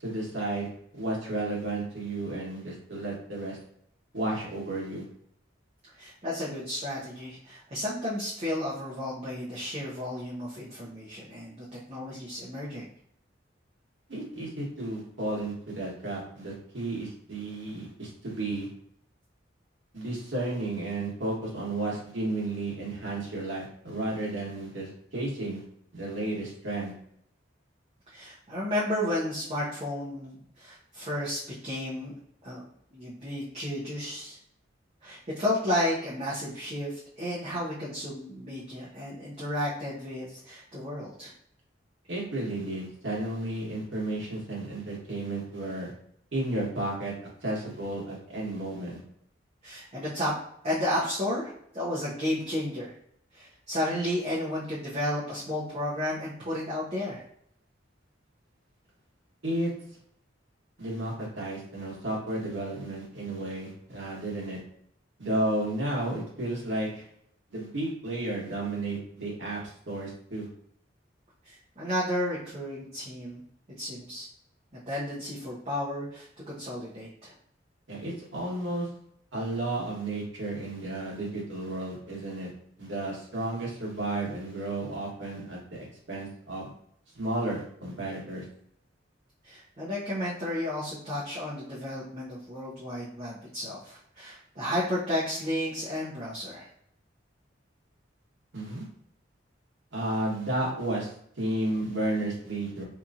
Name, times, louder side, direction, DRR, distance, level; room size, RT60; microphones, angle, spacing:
voice 1, 0.0-3.6 4.1-5.0 14.1-18.7 19.9-25.6 25.9-26.9 42.1-45.9 46.3-47.1 47.4-49.0 59.4-59.7 60.8-64.6 65.2-67.1 67.5-69.6 69.9-70.5 77.9-78.9 79.3-82.5 82.8-86.7 87.1-88.4 98.5-98.9 99.9-101.1 101.4-102.8, right 2 dB, 80° right, -3 dB, 1.2 m, -32 dB
voice 2, 6.0-12.9 28.1-32.1 32.4-32.6 32.9-34.4 35.0-41.3 49.6-50.3 50.6-52.9 53.3-57.2 71.4-73.4 73.8-74.3 74.9-77.3 89.4-96.7, left 1 dB, 35° right, -8 dB, 0.8 m, -32 dB
2.9 x 2.5 x 2.4 m, 0.69 s
head